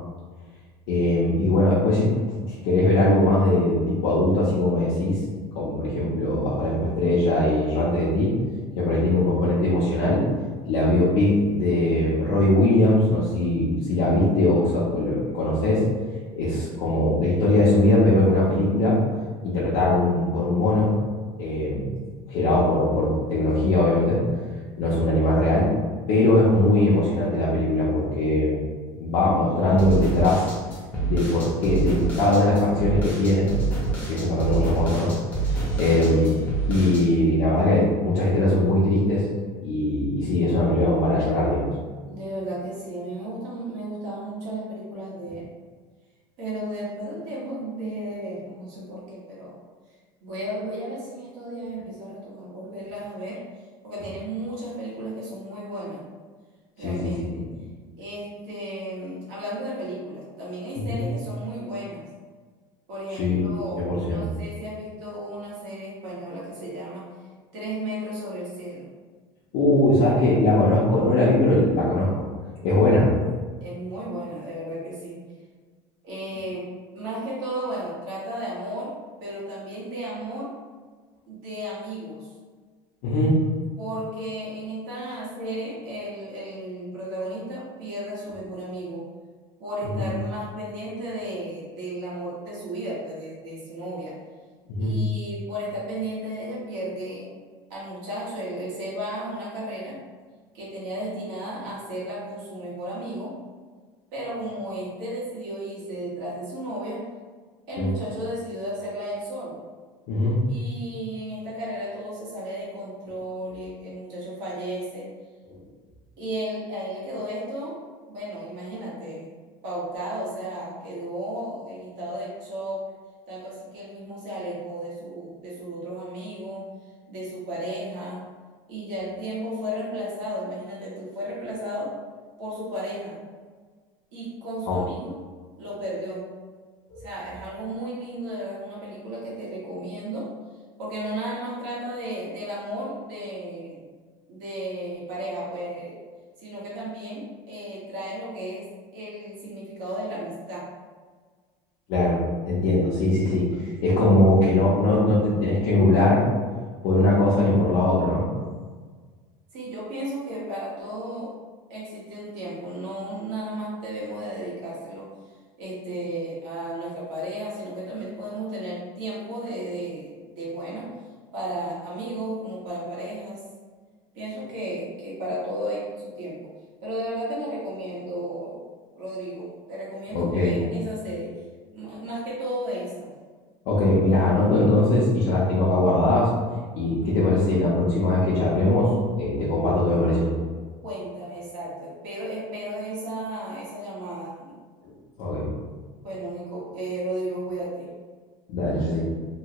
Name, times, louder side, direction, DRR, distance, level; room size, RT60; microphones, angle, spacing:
voice 1, 0.9-2.1 2.5-5.2 5.5-8.3 8.8-10.2 10.6-15.8 16.3-19.0 19.4-20.9 21.4-22.0 22.3-24.2 24.8-25.7 26.1-28.6 29.0-30.5 31.0-33.5 34.1-35.1 35.7-36.4 36.7-39.3 39.6-41.7 56.8-57.3 60.8-61.1 63.2-64.3 69.5-72.1 72.6-73.1 83.0-83.4 89.9-90.1 94.7-94.9 107.8-107.9 110.1-110.4 115.5-115.6 134.7-134.8 136.9-137.0 151.9-152.2 152.5-156.2 156.8-158.3 180.1-180.6 183.7-186.3 186.7-188.9 189.2-190.3 195.2-195.5 198.5-199.0, left 1 dB, 65° left, -7 dB, 0.6 m, -21 dB
sound 1, 29.8-37.0, right 3 dB, 15° left, 0.6 m, -27 dB
voice 2, 34.4-34.8 42.1-45.5 46.4-49.5 50.2-53.4 53.8-56.0 56.8-57.4 58.0-62.0 62.9-67.1 67.5-68.9 73.6-75.2 76.0-76.7 76.9-80.6 81.3-82.3 83.8-89.1 89.6-94.1 94.8-97.3 97.7-100.0 100.5-103.4 104.1-107.1 107.7-109.6 110.5-115.1 116.2-117.8 118.1-119.3 119.6-122.9 123.3-126.7 127.1-128.2 128.7-131.9 132.4-133.2 134.1-135.2 135.6-136.3 137.0-140.3 140.8-143.8 144.3-146.0 146.4-148.7 148.9-150.7 159.5-161.4 161.7-165.1 165.6-170.9 171.3-173.4 174.1-176.4 176.8-178.6 178.9-181.4 181.7-183.1 190.8-194.5 196.0-197.9, right 1 dB, 85° right, -7 dB, 1.4 m, -34 dB
3.0 x 2.3 x 2.9 m, 1.5 s
cardioid pair, 180°, 11 cm